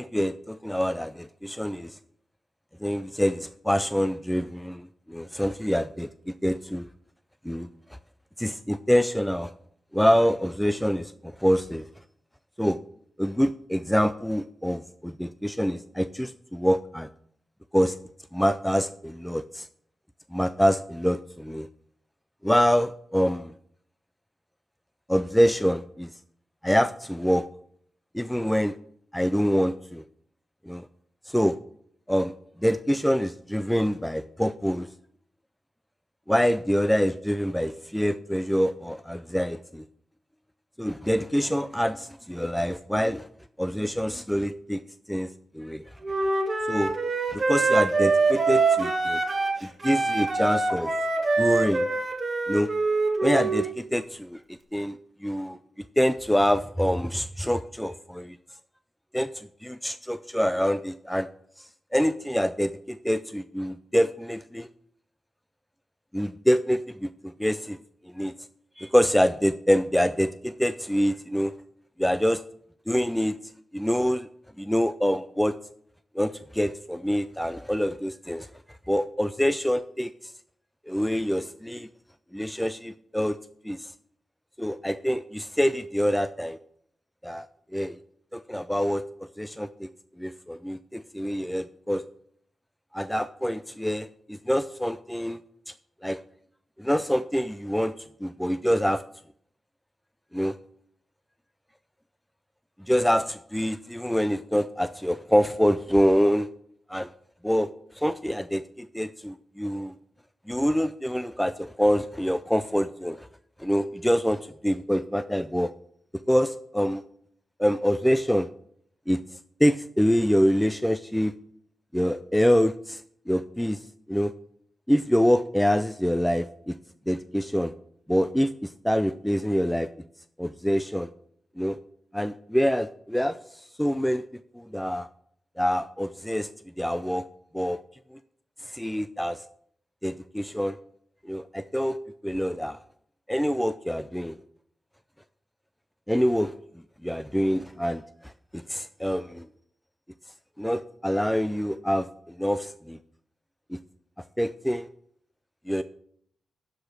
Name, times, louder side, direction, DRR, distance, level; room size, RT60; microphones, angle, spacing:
voice 1, 0.0-2.0 2.8-6.9 7.4-7.7 8.4-9.5 9.9-11.9 12.6-12.8 13.2-17.1 17.7-18.0 18.3-19.7 20.3-21.7 22.4-23.5 25.1-26.1 26.6-27.5 28.1-28.8 29.1-30.0 30.7-30.9 31.3-31.6 32.1-32.3 32.6-34.9 36.3-39.9 40.8-43.3 43.6-44.8 45.1-45.8 46.7-46.9 47.3-49.2 49.6-50.9 51.4-51.9 52.5-52.7 53.2-58.4 59.1-61.3 61.6-64.7 66.1-67.8 68.1-68.3 68.8-71.5 72.0-72.4 72.9-73.4 73.7-74.3 74.6-75.5 76.1-78.5 78.9-80.3 80.9-81.9 82.3-83.4 83.6-83.9 84.6-86.6 87.2-87.5 87.7-88.0 88.3-89.0 89.4-89.9 90.2-92.0 92.9-95.4 95.7-95.8 96.0-96.2 96.8-99.0 100.3-100.6 102.9-106.5 106.9-107.1 107.4-107.7 107.9-109.9 110.5-113.3 113.6-115.7 116.3-117.0 117.6-118.5 119.1-119.2 119.6-121.3 121.9-123.0 123.3-123.8 124.1-124.3 124.9-126.8 127.1-127.7 128.1-129.9 130.4-131.1 131.6-131.8 132.1-134.2 134.5-135.1 135.6-136.5 136.8-137.3 137.5-137.8 138.1-138.2 138.6-139.4 140.0-140.8 141.2-142.0 142.2-142.8 143.3-144.4 146.1-146.5 147.0-149.5 150.6-153.0 153.7-153.8 154.4-154.9 155.7-155.8, equal, 5° left, 11 dB, 0.4 m, -25 dB
Wind instrument woodwind instrument, 46.0-49.6 49.8-53.7, right 3 dB, 40° right, 1.6 m, -24 dB
12.0 x 5.0 x 6.1 m, 0.65 s
wide cardioid pair, 110°, 0 cm